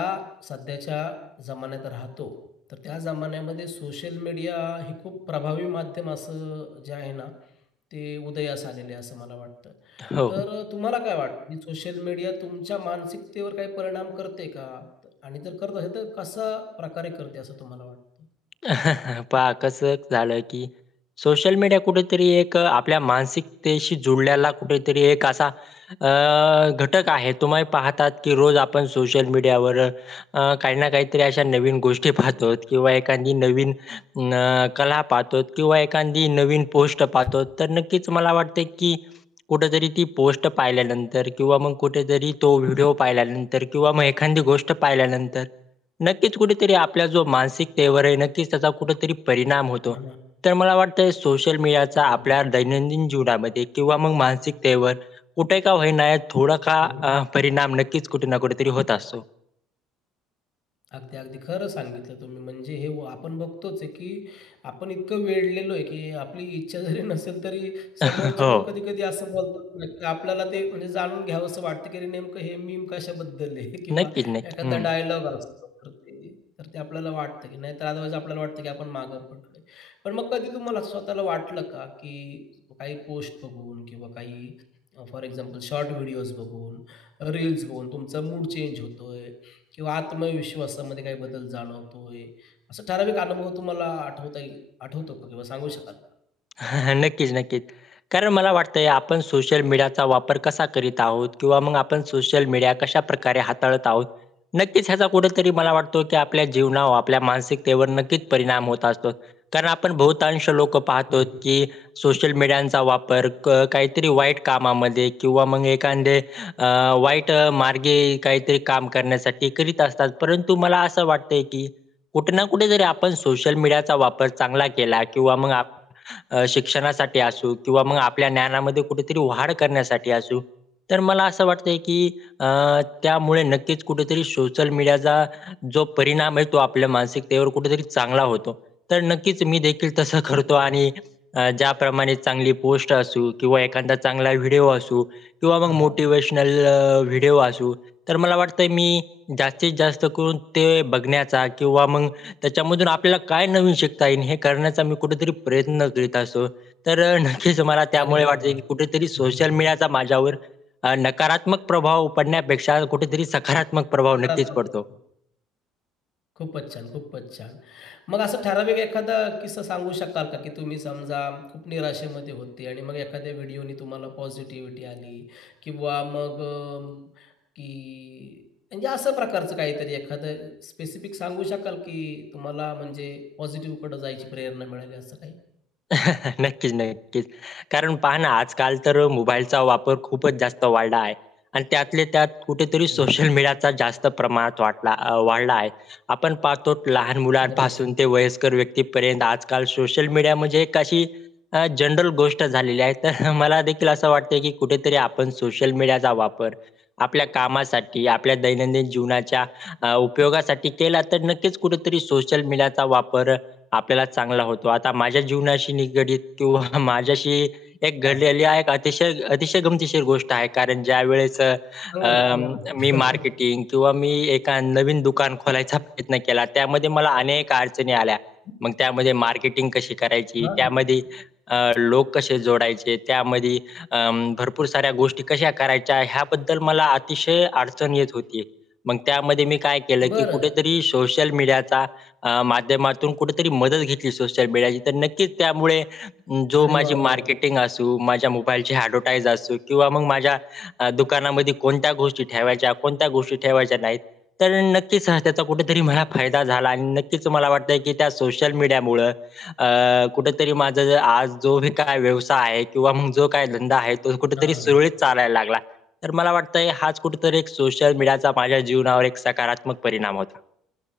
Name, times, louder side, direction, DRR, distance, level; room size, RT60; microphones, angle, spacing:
voice 1, 0.0-2.3 2.7-7.3 7.9-14.9 15.2-18.0 49.8-50.2 52.1-52.3 56.8-57.0 60.9-75.4 75.8-82.4 82.8-84.5 84.9-96.0 111.1-111.2 145.6-146.0 157.9-158.6 159.2-159.7 164.2-164.6 166.4-178.4 178.7-185.4 192.9-193.2 197.4-197.9 218.0-218.2 221.9-223.2 230.4-230.7 240.0-240.5 246.6-247.2 264.4-264.7, left 6 dB, 55° left, 10 dB, 6.2 m, -31 dB
voice 2, 10.0-10.3 18.6-20.7 21.2-25.5 26.0-39.0 39.5-45.5 46.0-50.0 50.4-55.0 55.4-59.2 68.0-68.6 73.9-74.8 96.6-97.6 98.1-104.1 104.5-109.1 109.5-111.7 112.0-121.7 122.1-125.6 126.0-130.4 130.9-132.1 132.4-138.5 138.9-140.9 141.3-145.0 145.4-147.8 148.1-149.0 149.3-156.5 156.9-160.4 160.8-164.3 164.6-164.8 185.9-191.1 191.5-195.7 196.1-201.1 201.5-206.5 207.0-213.4 213.7-217.5 217.8-223.1 223.4-225.8 226.1-228.2 228.6-238.4 238.8-240.1 240.6-241.9 242.2-247.2 247.4-254.0 254.4-265.6 266.0-270.3, left 6 dB, 30° left, 17 dB, 1.1 m, -20 dB
29.0 x 25.5 x 5.7 m, 0.74 s
cardioid pair, 130°, 0 cm